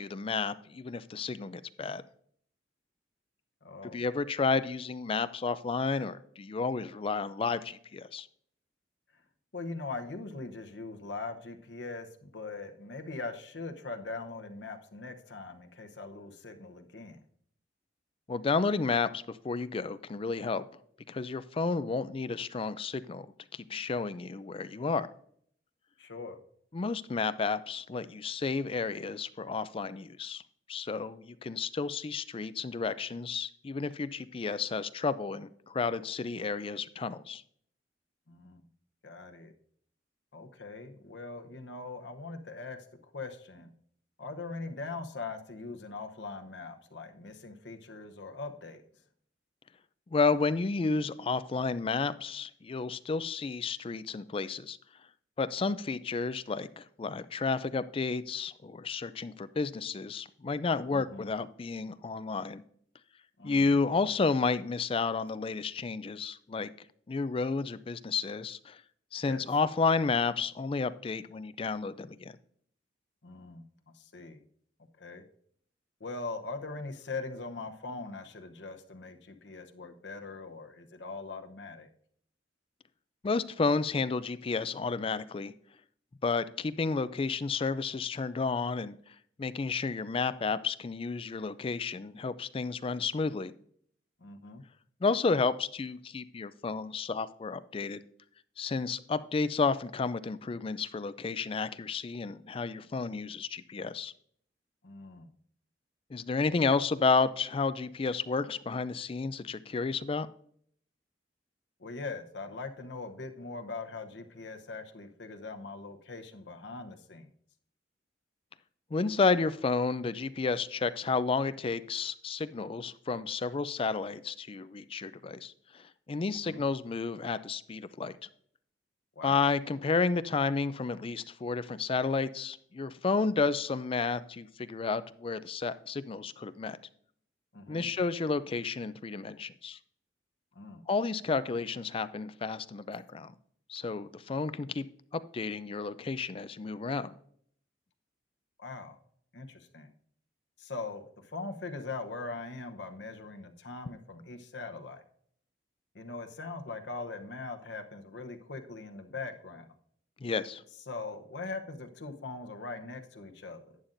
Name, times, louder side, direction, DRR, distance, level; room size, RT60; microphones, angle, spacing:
voice 1, 0.0-2.0 3.8-8.3 18.3-20.6 21.1-23.3 23.5-25.1 26.7-30.4 30.7-37.4 50.1-54.8 55.4-62.6 63.4-66.7 67.1-68.8 69.1-72.4 83.2-85.5 86.2-89.0 89.4-93.5 95.0-98.0 98.6-104.1 106.1-110.3 118.9-128.2 129.2-136.8 137.7-139.8 140.9-143.3 143.7-144.8 145.1-147.1 160.2-160.6, left 4 dB, 30° left, 14 dB, 0.3 m, -31 dB
voice 2, 3.6-4.0 9.5-17.2 26.0-26.4 38.3-38.7 39.0-39.5 40.3-42.8 43.1-43.7 44.2-48.8 60.9-61.3 63.4-63.7 69.2-69.4 73.2-73.6 73.9-74.4 75.0-75.2 76.0-81.9 94.2-94.6 104.8-105.3 111.8-117.3 126.3-126.6 129.2-129.5 137.5-137.9 140.5-140.8 148.6-149.0 149.3-149.9 150.6-155.0 155.9-159.7 160.9-163.8, left 3 dB, 75° left, 6 dB, 0.9 m, -41 dB
11.0 x 8.9 x 2.6 m, 0.63 s
head